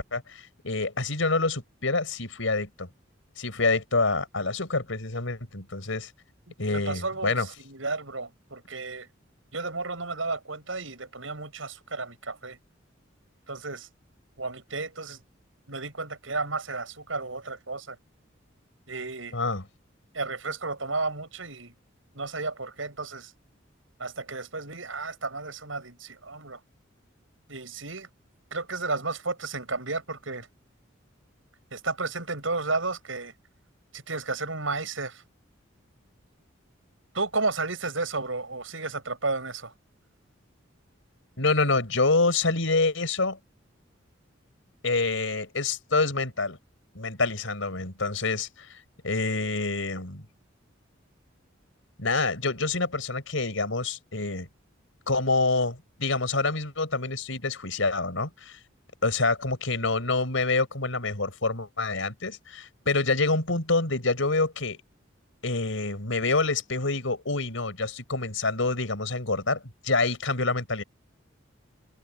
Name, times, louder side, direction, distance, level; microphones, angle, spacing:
voice 1, 0.1-2.9 3.4-6.1 6.6-7.5 19.3-19.6 41.4-43.4 44.8-46.6 46.9-48.5 49.0-50.2 52.0-54.5 55.1-58.6 59.0-64.8 65.4-70.8, left 3 dB, 85° left, 4.4 m, -27 dB
voice 2, 6.7-7.4 7.6-9.1 9.5-12.6 13.5-13.9 14.4-15.2 15.7-18.0 18.9-19.4 20.1-21.7 22.1-23.3 24.0-26.6 27.5-28.1 28.5-30.5 31.7-33.3 33.9-35.2 37.1-39.7, right 3 dB, 80° right, 7.6 m, -32 dB
head